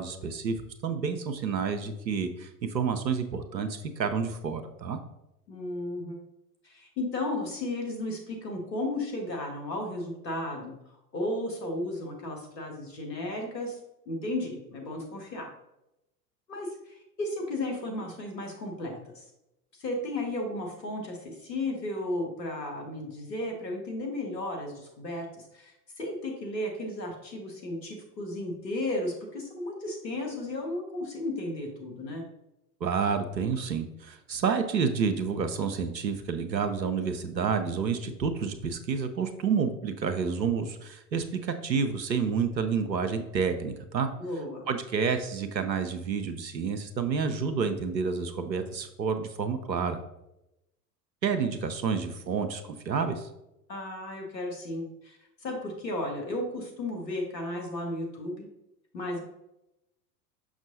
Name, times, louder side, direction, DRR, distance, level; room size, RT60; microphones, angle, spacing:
voice 1, 0.0-5.0 32.8-44.1 44.7-50.0 51.2-53.3, right 6 dB, 85° right, 9 dB, 0.8 m, -29 dB
voice 2, 5.5-6.2 6.6-13.8 14.0-15.5 16.5-19.2 19.8-32.2 44.1-44.7 53.7-58.5 58.9-59.2, left 1 dB, 80° left, 2 dB, 1.6 m, -34 dB
6.3 x 6.1 x 2.6 m, 0.89 s
figure-of-eight pair, 90°, 49 cm